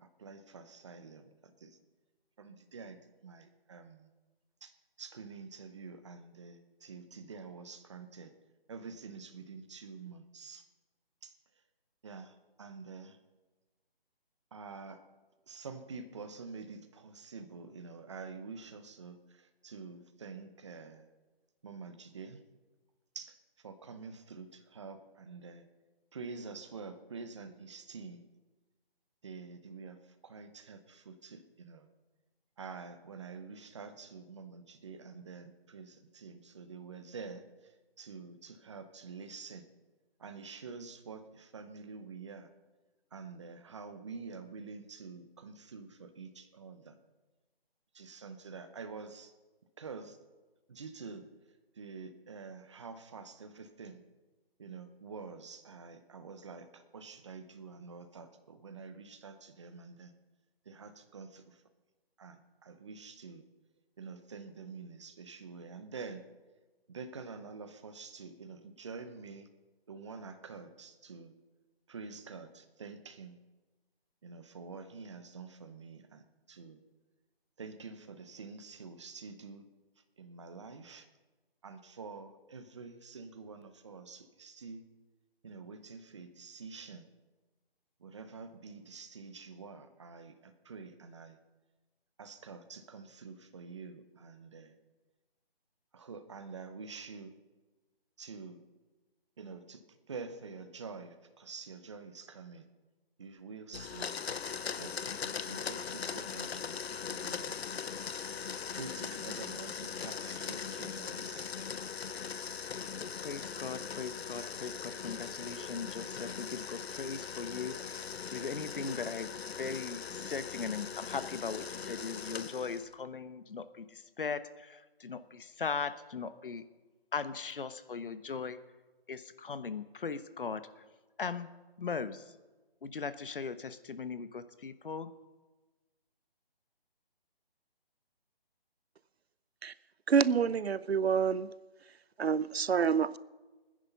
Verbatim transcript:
applied for asylum. That is, from the day I did my um screening interview and uh, till today I was granted. Everything is within two months. Yeah, and uh, uh some people also made it possible. You know, I wish also to thank uh, Mama Jide for coming through to help, and uh, praise as well. Praise and his team. They they were quite helpful to you know. I when I reached out to Mama Jide and then praise and team, so they were there to to help to listen, and it shows what a family we are, and uh, how we are willing to come through for each other, which is something that I was, because due to the uh, how fast everything you know was, I I was like, what should I do and all that. But when I reached out to them, and then they had to come through for me, and I wish to you know thank them in a special way, and then beckon on all of us to you know join me in one accord to praise God, thank Him, you know, for what He has done for me, and to thank Him for the things He will still do in my life, and for every single one of us who is still, you know, waiting for a decision, whatever be the stage you are. I, I pray and I ask God to come through for you, and uh, I ho- and I wish you to, you know, to prepare for your joy, because your joy is coming. You will see Praise God, praise God, praise God. Congratulations, Joseph. We give God praise for you. If anything that I'm very certain and I'm happy about what you said is your joy is coming. Do not be despaired. Do not be sad. Do not be anxious, for your joy is coming. Praise God. Um, Mose, would you like to share your testimony with God's people? Good morning, everyone. Um, sorry, I'm at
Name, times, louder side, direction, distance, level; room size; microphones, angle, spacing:
voice 1, 0.0-1.3 1.6-1.8 2.4-3.0 3.2-4.1 4.6-4.7 5.0-8.3 8.7-10.7 11.2-11.3 12.0-13.2 14.5-15.0 15.5-21.1 21.6-22.4 23.1-25.7 26.1-28.2 29.2-31.9 32.6-39.7 40.2-42.5 43.1-47.0 47.9-49.3 49.8-50.2 50.7-54.0 54.6-60.1 60.6-61.6 62.2-63.4 64.0-66.2 66.9-69.5 69.9-71.3 71.9-73.4 74.2-76.8 77.6-79.6 80.2-81.1 81.6-84.8 85.4-87.0 88.0-91.4 92.2-94.7 95.9-97.4 98.2-98.6 99.4-99.8 100.1-102.7 103.2-104.2 104.5-106.6 107.1-107.6 108.5-111.5 111.9-112.1 112.4-112.8, right 4 dB, 30° right, 0.9 m, -47 dB
Domestic sounds home sounds, 103.7-122.9, left 6 dB, 85° left, 0.7 m, -40 dB
voice 2, 113.2-126.6 127.1-128.6 129.1-130.8 131.2-131.5 131.8-132.3 132.8-135.1, left 5 dB, 60° left, 1.0 m, -39 dB
voice 3, 140.1-141.5 142.2-143.2, right 6 dB, 80° right, 0.7 m, -27 dB
20.5 x 10.0 x 5.6 m
hypercardioid pair, 165°, 31 cm